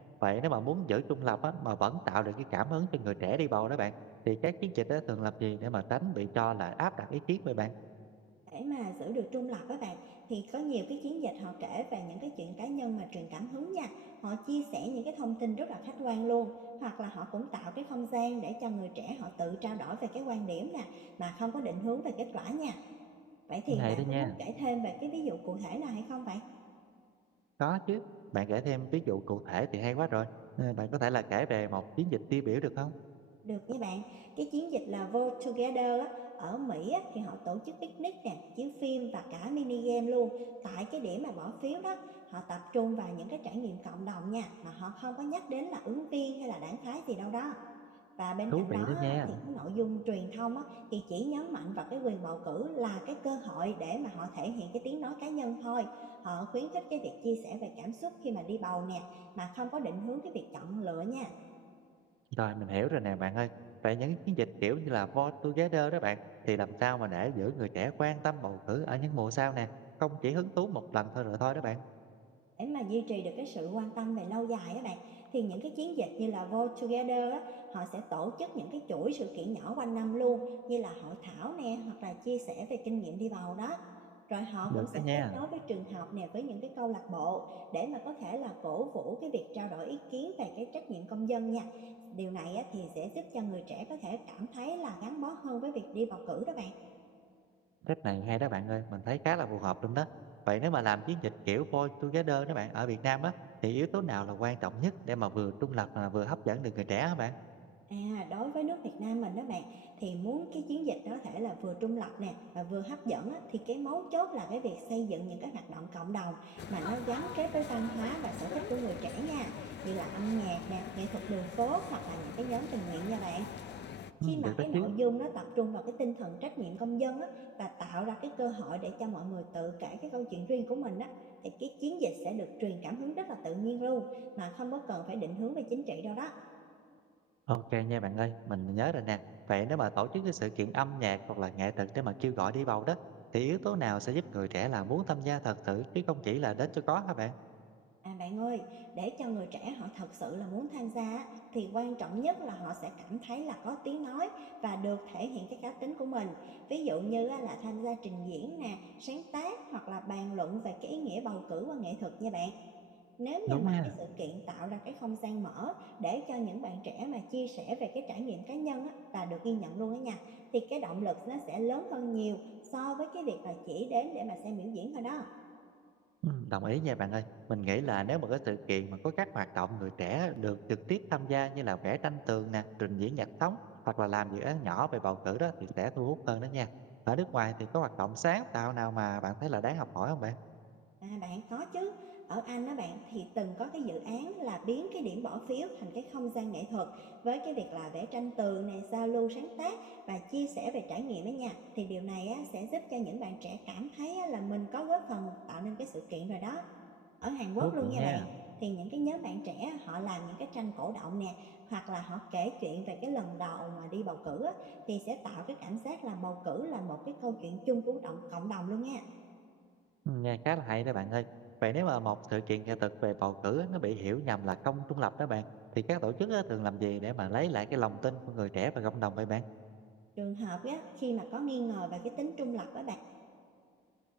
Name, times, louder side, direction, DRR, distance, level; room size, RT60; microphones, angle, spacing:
voice 1, 0.2-3.9 4.3-7.7 23.7-24.4 27.6-28.0 28.3-30.3 30.6-32.9 48.5-49.4 62.4-63.5 63.8-66.2 66.4-69.7 70.0-71.8 84.7-85.4 97.8-100.1 100.4-103.3 103.6-107.3 124.2-124.9 137.5-139.2 139.5-143.0 143.3-147.3 163.5-163.9 176.2-177.2 177.5-183.6 183.8-186.7 187.1-190.4 207.6-208.3 220.1-221.3 221.6-225.4 225.7-229.4, right 13 dB, 85° right, 17 dB, 0.7 m, -33 dB
voice 2, 8.5-22.8 23.5-26.4 33.4-47.6 48.2-61.3 72.6-83.8 84.3-96.7 107.9-123.5 124.2-131.1 131.4-136.4 148.0-162.6 163.2-172.4 172.7-175.3 191.0-206.7 207.2-208.3 208.6-219.0 230.2-233.0, right 5 dB, 40° right, 3 dB, 1.3 m, -37 dB
sound 1, 116.6-124.1, left 8 dB, 60° left, 1.0 m, -43 dB
26.5 x 23.0 x 9.1 m, 2.3 s
cardioid pair, 90°, 20 cm